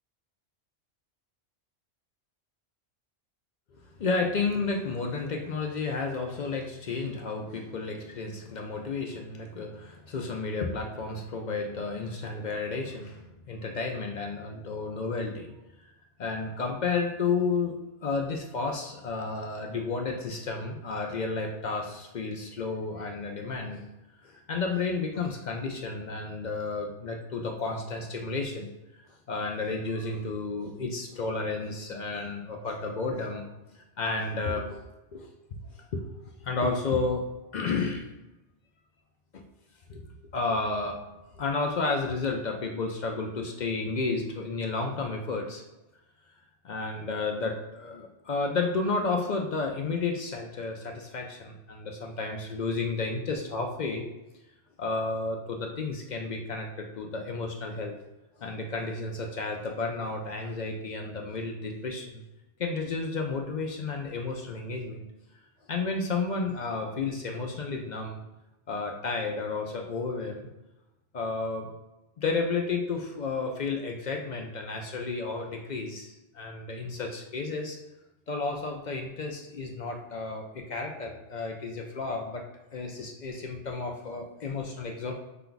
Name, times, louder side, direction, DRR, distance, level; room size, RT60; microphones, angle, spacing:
voice 1, 3.9-15.6 16.2-17.8 18.0-23.9 24.2-33.5 33.7-34.8 35.1-35.3 35.8-36.0 36.4-37.2 37.5-38.1 39.3-39.4 39.9-40.0 40.3-41.0 41.4-45.6 46.6-54.1 54.8-58.0 58.4-62.2 62.6-65.0 65.7-68.2 68.7-70.5 71.1-71.7 72.2-77.8 78.3-82.4 82.7-85.1, left 3 dB, 60° left, 2 dB, 0.5 m, -32 dB
5.8 x 2.3 x 3.9 m, 1.0 s
omnidirectional pair, 1.2 m